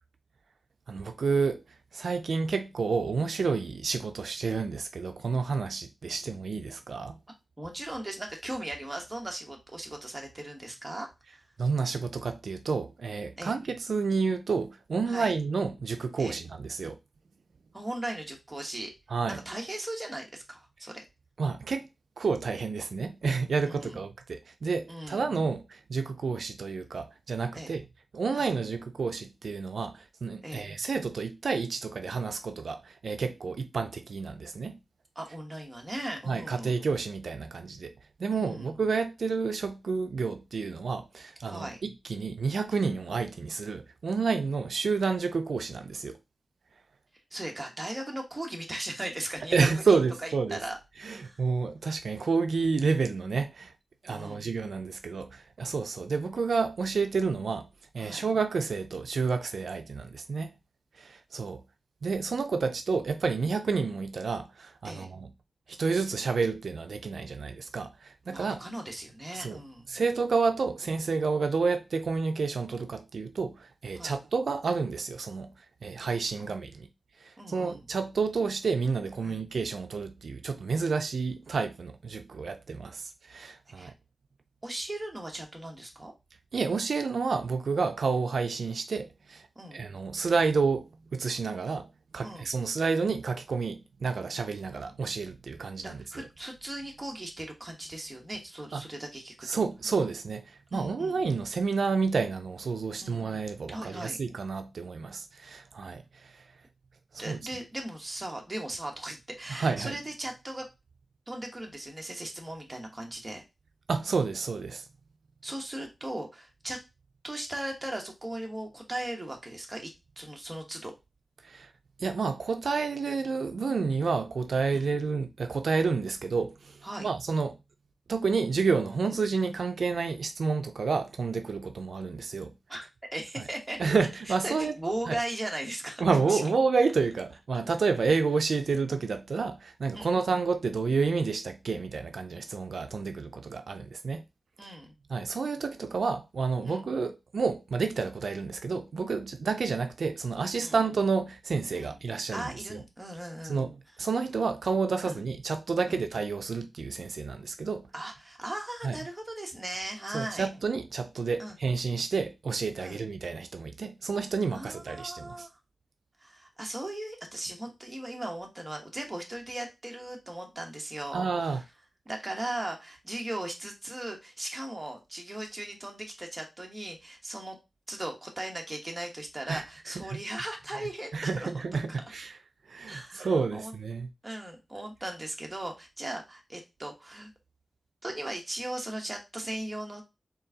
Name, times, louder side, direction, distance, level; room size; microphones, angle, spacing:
voice 1, 0.9-1.6 1.9-7.2 11.6-17.0 19.1-19.4 21.4-21.9 22.2-27.8 28.1-34.8 36.3-37.9 38.2-46.2 49.5-50.6 51.0-53.7 54.0-57.7 57.9-60.5 61.0-61.6 62.0-65.3 65.7-68.6 69.3-69.6 69.9-75.5 75.8-76.9 77.2-83.9 86.5-89.4 89.7-96.3 98.7-98.8 99.4-106.4 107.1-107.4 109.5-109.9 113.9-114.8 121.4-121.7 122.0-127.6 128.1-132.5 133.8-134.7 135.1-135.2 136.0-144.2 145.1-152.8 153.4-153.7 154.0-157.9 158.8-159.0 160.1-165.5 171.1-171.6 179.5-179.6 180.1-180.2 181.1-182.4 182.7-184.1, right 4 dB, 75° right, 0.3 m, -30 dB
voice 2, 7.6-11.4 13.4-13.5 15.1-15.3 16.2-16.4 17.7-18.9 19.4-21.0 23.6-24.0 24.9-25.2 27.5-27.7 28.3-28.5 30.4-30.7 35.1-36.7 38.3-38.7 41.4-41.8 47.3-50.8 51.0-51.4 54.1-54.4 58.0-58.3 64.8-65.1 68.2-69.8 73.9-74.2 76.4-76.5 77.4-77.8 79.2-79.4 83.8-83.9 84.6-86.1 89.6-89.8 92.2-92.5 95.8-99.6 100.7-101.2 103.0-103.2 103.7-104.2 107.2-110.7 111.3-113.4 115.4-116.8 117.2-119.9 120.2-120.9 124.7-124.8 126.8-127.1 129.0-129.2 132.7-132.9 133.1-134.0 134.3-136.0 136.3-136.4 139.9-140.2 144.6-144.9 146.6-146.9 150.6-150.7 151.7-152.0 152.3-153.6 155.0-155.2 155.9-156.0 157.9-160.5 161.4-161.6 162.8-163.1 164.5-165.5 166.2-171.6 172.1-177.6 177.9-182.0 182.9-183.7 184.2-187.3 188.0-190.0, right 1 dB, 20° right, 1.0 m, -38 dB
4.5 x 3.3 x 2.7 m
wide cardioid pair, 140°, 0 cm